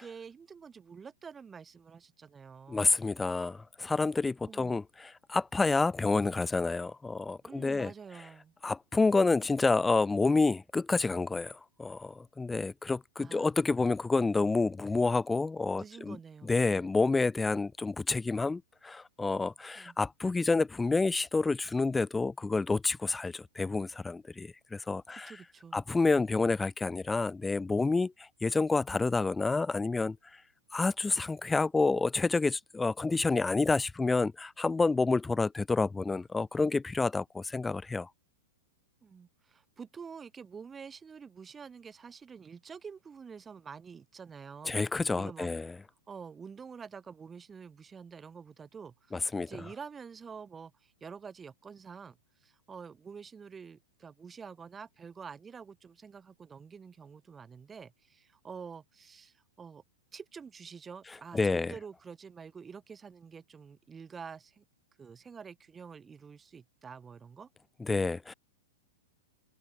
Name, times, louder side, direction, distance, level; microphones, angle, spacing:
voice 1, 0.0-2.9 4.5-4.8 7.4-8.5 13.2-13.5 15.7-16.9 19.8-20.0 25.1-25.9 39.0-44.7 45.1-45.5 46.1-59.8 60.1-64.6 65.0-67.5, right 6 dB, 15° right, 1.6 m, -48 dB
voice 2, 2.7-7.9 8.6-16.2 16.4-25.3 25.7-30.2 30.7-38.1 44.7-45.7 49.1-49.5 61.3-61.7 67.8-68.3, left 3 dB, 10° left, 0.6 m, -29 dB
figure-of-eight pair, 100°, 0 cm